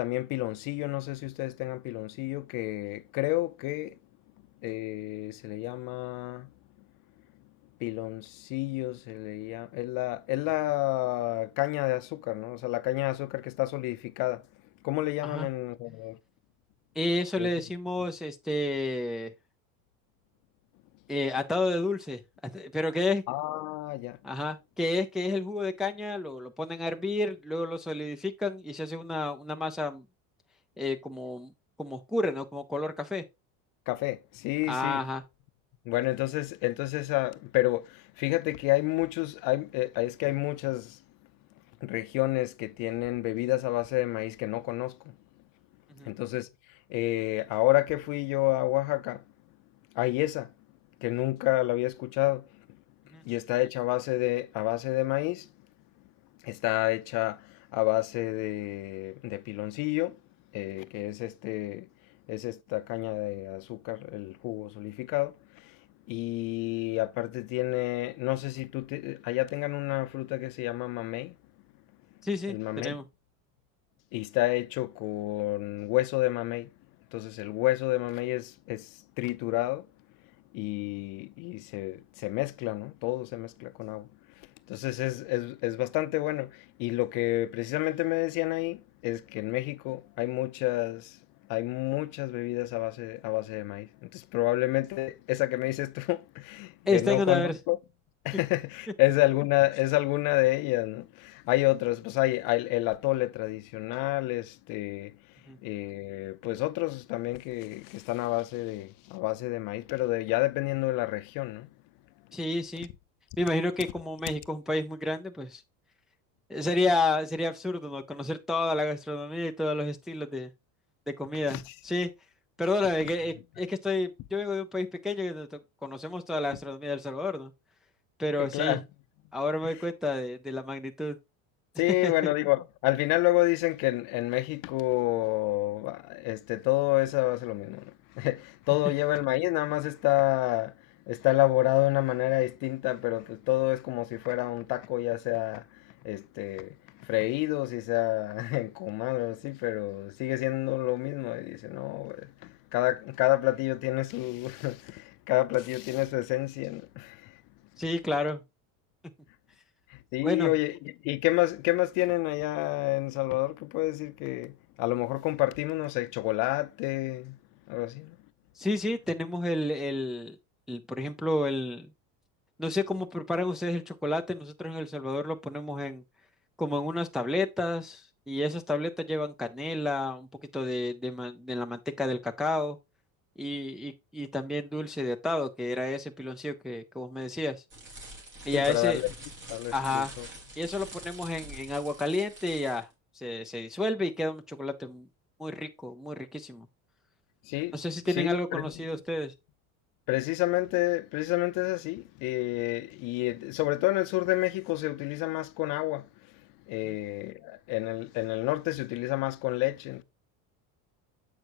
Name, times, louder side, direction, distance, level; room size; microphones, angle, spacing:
voice 1, 0.0-3.9 4.6-6.5 7.8-14.4 14.8-16.2 17.4-17.5 23.3-24.2 33.9-35.0 35.9-41.0 41.8-45.1 46.0-46.5 46.9-49.2 49.9-50.5 51.0-52.5 53.2-55.5 56.4-60.2 60.5-61.9 62.3-65.8 66.1-71.3 72.5-73.0 74.1-76.7 77.1-78.9 79.2-79.9 80.5-84.1 84.7-91.2 91.5-97.8 98.2-105.1 105.6-111.7 121.5-121.6 128.4-128.8 131.8-140.7 141.1-157.4 159.9-167.4 167.7-168.2 188.5-189.1 189.5-190.3 197.5-197.7 198.1-198.7 200.1-206.1 206.7-210.0, left 19 dB, 55° left, 0.7 m, -29 dB
voice 2, 17.0-19.3 21.1-22.2 22.5-23.2 24.2-30.0 30.8-31.5 31.8-33.2 34.7-35.2 45.9-46.1 53.1-53.2 72.2-73.0 96.9-97.5 105.5-105.6 112.3-112.9 113.4-115.6 116.5-120.5 121.1-122.1 122.6-127.5 128.2-128.8 129.3-131.2 132.0-132.1 157.8-158.4 160.2-160.5 168.6-170.4 170.7-171.9 172.6-176.0 176.6-180.3 180.5-182.8 183.4-187.6 188.4-189.0 189.7-190.1 190.6-192.9 193.2-195.1 195.4-196.7 197.7-199.3, left 2 dB, ahead, 0.4 m, -31 dB
sound 1, 187.7-192.9, right 1 dB, 25° right, 3.7 m, -46 dB
7.9 x 5.9 x 2.6 m
cardioid pair, 155°, 42 cm